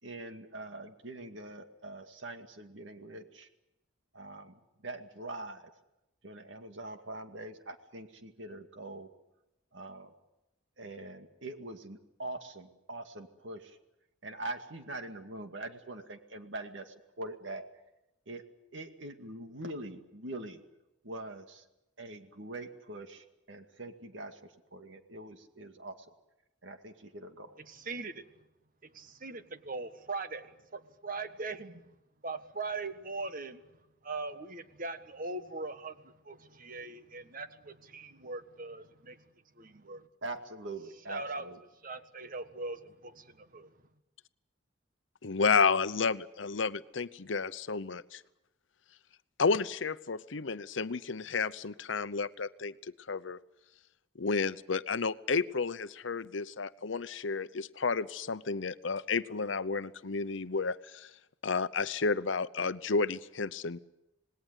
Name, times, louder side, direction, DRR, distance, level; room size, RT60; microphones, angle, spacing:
voice 1, 0.0-3.5 4.1-5.7 6.2-9.1 9.7-10.1 10.8-13.8 14.2-17.6 18.3-18.4 18.7-20.6 21.0-21.6 22.0-24.4 24.7-26.0 26.6-27.6 40.2-41.6, right 2 dB, 70° right, 7 dB, 2.2 m, -43 dB
voice 2, 27.7-28.3 28.8-31.8 32.2-33.6 34.0-39.2 39.6-40.0 41.1-41.4 41.8-43.7, right 3 dB, 45° right, 10 dB, 1.5 m, -40 dB
voice 3, 45.2-48.2 49.4-53.4 54.2-61.1 61.4-63.8, left 4 dB, 75° left, 14 dB, 0.8 m, -31 dB
27.0 x 19.5 x 8.2 m, 0.90 s
head